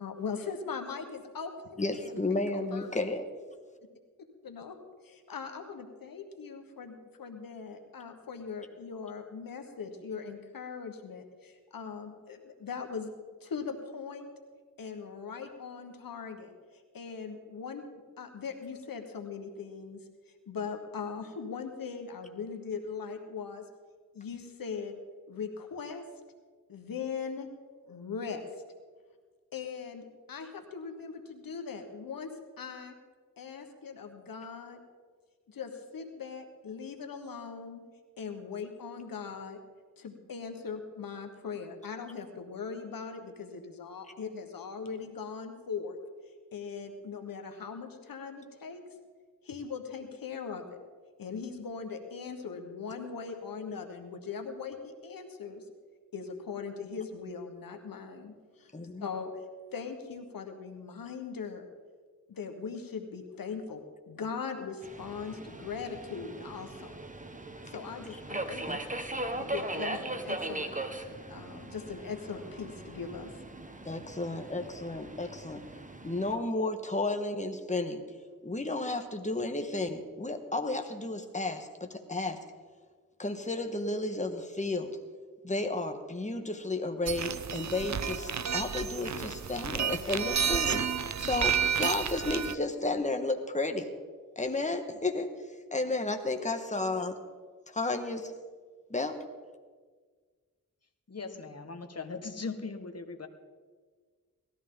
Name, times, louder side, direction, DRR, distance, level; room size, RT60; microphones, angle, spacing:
voice 1, 0.0-2.2 2.5-2.9 4.4-4.7 5.0-13.1 13.4-14.3 14.8-16.5 16.9-17.9 18.2-20.0 20.5-23.6 24.1-25.0 25.3-26.0 26.7-27.5 27.9-28.4 29.5-32.3 32.6-33.0 33.4-34.8 35.5-37.8 38.2-39.6 40.0-46.0 46.5-48.8 49.4-50.8 51.2-55.6 56.1-58.7 59.0-59.3 59.7-61.7 62.3-67.0 67.7-68.9 69.4-70.7 71.3-73.3, left 5 dB, 85° left, 5 dB, 1.3 m, -40 dB
voice 2, 1.8-3.3 58.7-59.1 68.7-68.8 73.8-75.6 76.0-78.0 78.4-82.4 83.2-85.0 85.4-90.9 91.2-93.9 94.3-95.3 95.7-97.2 97.7-98.3 98.9-99.1, left 2 dB, 20° left, 5 dB, 1.5 m, -32 dB
Subway metro underground, 64.8-76.4, right 1 dB, 25° right, 1.4 m, -39 dB
sound 1, 87.1-92.6, right 7 dB, 55° right, 0.7 m, -31 dB
voice 3, 101.1-103.3, left 4 dB, 45° left, 6 dB, 1.6 m, -39 dB
19.0 x 13.5 x 3.8 m, 1.5 s
cardioid pair, 45°, 33 cm